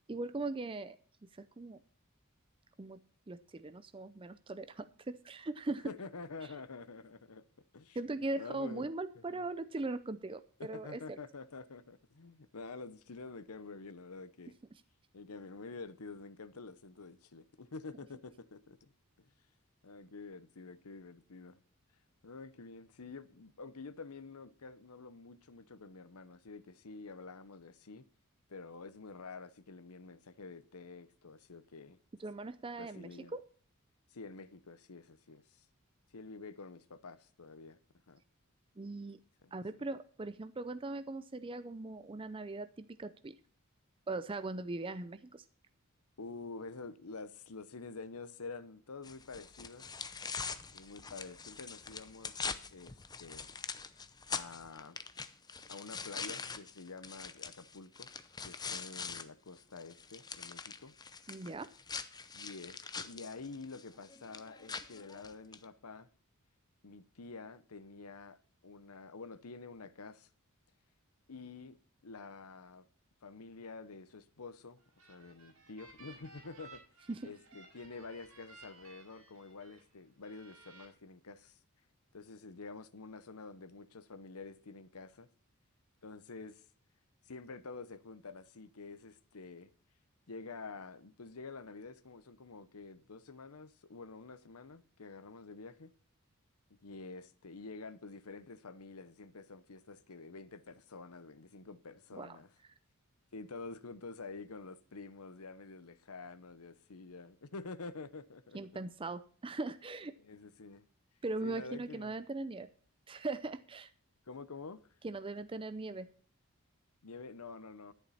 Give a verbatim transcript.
Igual como que quizás como, como los chilenos somos menos tolerantes. Siento que he No, dejado muy mal pues. parados a los chilenos contigo, pero es cierto. No, los chilenos me caen muy bien, la verdad que me caen bien, muy divertidos, me encanta el acento de Chile. Ah, qué divertido, qué divertido. Ay, qué bien. Sí, yo, aunque yo también no, ca- no hablo mucho, mucho con mi hermano, así de que sí hablábamos de así, pero es muy raro, así que le envío un mensaje de texto, así o que, ¿Y tu hermano está en así le... México? Sí, en México, así es, así es. Sí, él vive con mis papás todavía, ajá, Y, a ver, exacto. pero, por ejemplo, cuéntame cómo sería como una Navidad típica tuya. O sea, cuando vivías en México. Sí. Uh, eso, las, los fines de años eran todos muy parecidos y muy padres. Siempre nos íbamos, este, a, a una playa que se llama Acapulco, que está en la costa este de México. ¿Ya? Y, este, y ahí lo que pasaba es que del lado de mi papá, mi tía tenía una, bueno, tiene una casa y la familia de su esposo, o sea, de mi tío, este, tiene varias casas alrededor, como igual este, varios de sus hermanos tienen casas. Entonces eh, llegamos como a una zona donde muchos familiares tienen casas. Entonces siempre todos se juntan así, que es este, llega, pues llega la Navidad, es como, son como que dos semanas, bueno, una semana que agarramos de viaje. Y, este, y llegan pues diferentes familias y siempre son fiestas que de veinte personas, veinticinco Wow. personas. Y todos juntos ahí con los primos ya medios lejanos y así ya. Bien pensado. Eso sí. Pero me Sí, la verdad imagino que no que... deben tener nieve. ¿Cómo, cómo? Que no deben tener nieve. Nieve, no, no, no.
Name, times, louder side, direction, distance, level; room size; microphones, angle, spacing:
voice 1, 0.1-1.0 1.3-1.8 2.8-3.0 3.3-5.8 7.9-11.2 32.2-33.4 38.8-39.2 39.5-43.3 44.1-45.5 61.3-61.7 77.1-77.3 102.2-102.4 108.5-110.1 111.2-112.7 113.1-113.9 115.0-116.1, right 2 dB, 25° right, 0.5 m, -40 dB
voice 2, 5.8-7.4 7.7-8.0 8.3-8.9 9.3-9.4 10.6-14.5 15.1-18.9 19.2-19.3 19.8-21.6 22.2-28.1 28.5-32.0 32.8-33.3 34.1-35.7 36.1-37.8 38.1-38.2 39.4-39.6 46.2-50.0 50.7-53.5 54.3-55.0 55.7-58.1 58.4-60.9 62.3-66.1 66.8-70.3 71.3-71.8 72.0-72.8 73.2-74.8 75.1-76.8 77.2-81.6 82.1-85.3 86.0-86.6 87.3-89.7 90.3-95.9 96.7-102.5 103.3-108.6 110.2-110.9 111.4-112.1 114.3-114.8 117.0-117.9, left 4 dB, 85° left, 0.9 m, -48 dB
sound 1, 49.0-59.2 59.6-65.6, left 5 dB, 20° left, 0.6 m, -43 dB
sound 2, 74.8-79.8 80.2-80.9, right 3 dB, 70° right, 5.5 m, -58 dB
11.5 x 10.0 x 4.2 m
head